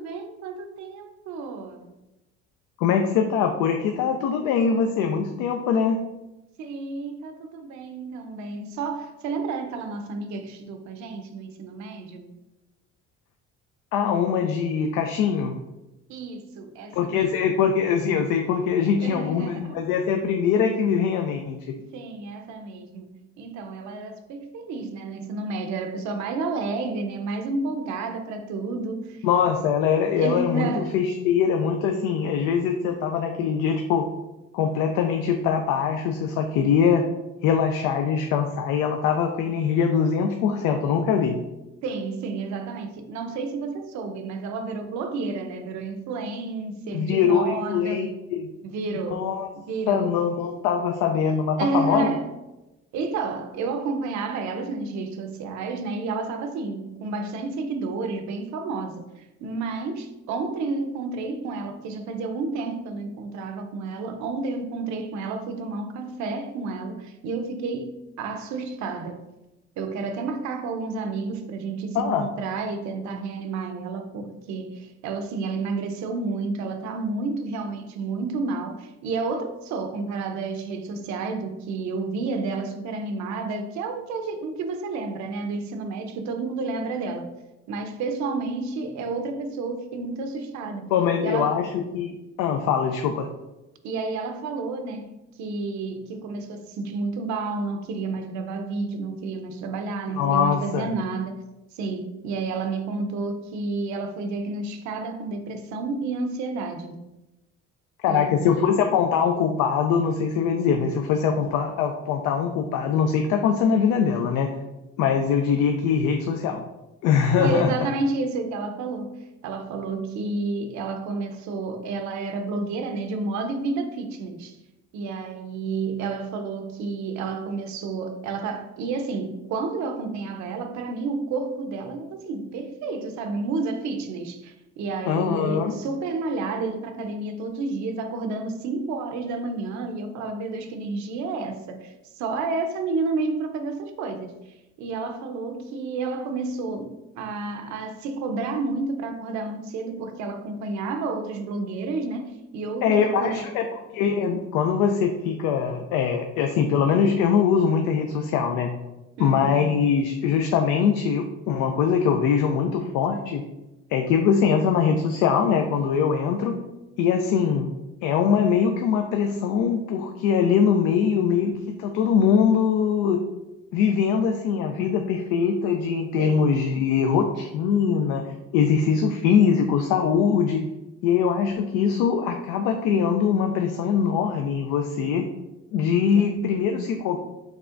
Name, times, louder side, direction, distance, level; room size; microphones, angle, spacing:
voice 1, 0.0-1.9 6.6-12.3 16.1-17.4 19.0-19.8 21.9-29.2 30.1-31.0 41.8-48.1 48.6-49.3 49.7-50.2 51.6-52.3 52.9-59.1 59.4-69.2 69.8-87.3 87.7-90.9 91.2-91.6 93.8-95.1 95.4-101.4 101.7-107.0 108.1-108.7 117.4-124.6 124.9-144.3 144.8-153.4 159.2-159.8 176.2-176.5 186.2-186.4, right 3 dB, 70° right, 0.6 m, -30 dB
voice 2, 2.8-6.0 13.9-15.6 16.9-21.8 29.2-34.1 34.5-37.0 37.4-41.4 46.9-48.5 49.1-49.5 49.9-52.1 71.9-72.3 90.8-93.3 100.2-100.9 108.0-114.5 115.0-116.6 117.0-117.7 135.0-135.7 152.8-153.7 153.9-158.7 159.2-163.5 163.9-166.6 167.0-167.7 168.0-173.2 173.7-180.6 181.0-185.3 185.7-187.2, left 7 dB, 85° left, 0.5 m, -22 dB
5.3 x 3.5 x 2.5 m
cardioid pair, 105°, 29 cm